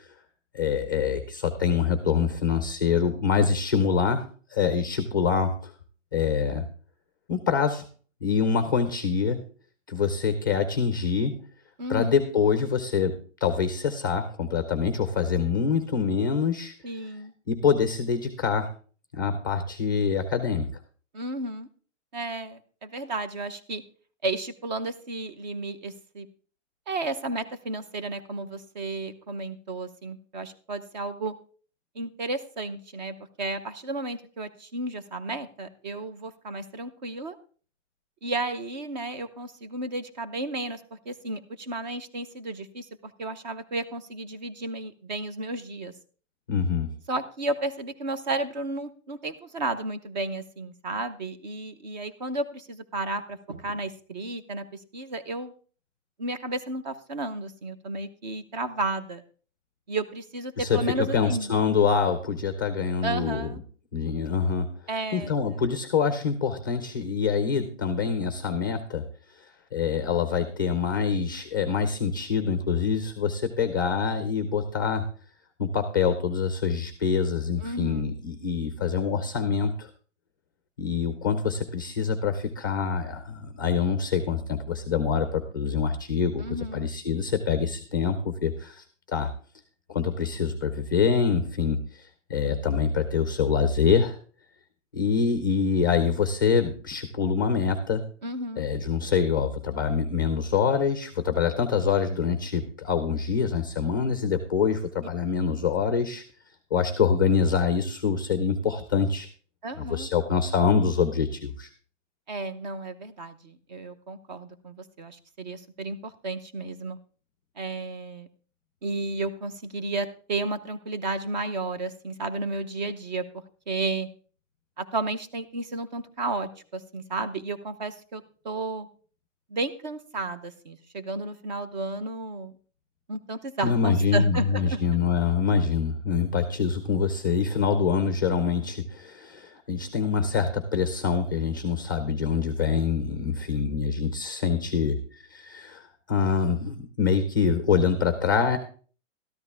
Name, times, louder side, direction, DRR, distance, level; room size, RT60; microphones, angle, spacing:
voice 1, 0.5-5.7 6.1-6.7 7.3-7.9 8.2-9.4 9.9-11.5 11.9-13.1 13.4-16.7 17.5-18.7 19.1-20.8 46.5-46.9 60.6-60.8 61.1-63.5 63.9-64.7 65.1-69.0 69.3-75.0 75.6-79.9 80.8-88.8 89.1-89.3 89.9-94.2 94.9-98.0 98.6-106.2 106.7-109.3 109.8-111.7 133.6-148.6, left 6 dB, 15° left, 9 dB, 0.5 m, -25 dB
voice 2, 11.8-12.3 16.8-17.3 21.1-21.7 22.1-23.8 24.2-26.3 26.9-31.3 31.9-37.4 38.2-45.9 47.1-55.5 56.2-59.2 59.9-61.5 63.0-63.6 64.9-65.6 77.6-78.1 86.4-86.9 98.2-98.7 109.6-110.1 112.3-117.0 117.6-118.3 118.8-124.1 124.8-128.9 129.5-132.5 133.1-134.8, right 2 dB, 35° right, 11 dB, 0.9 m, -33 dB
13.0 x 12.5 x 3.5 m, 0.41 s
hypercardioid pair, 170°, 38 cm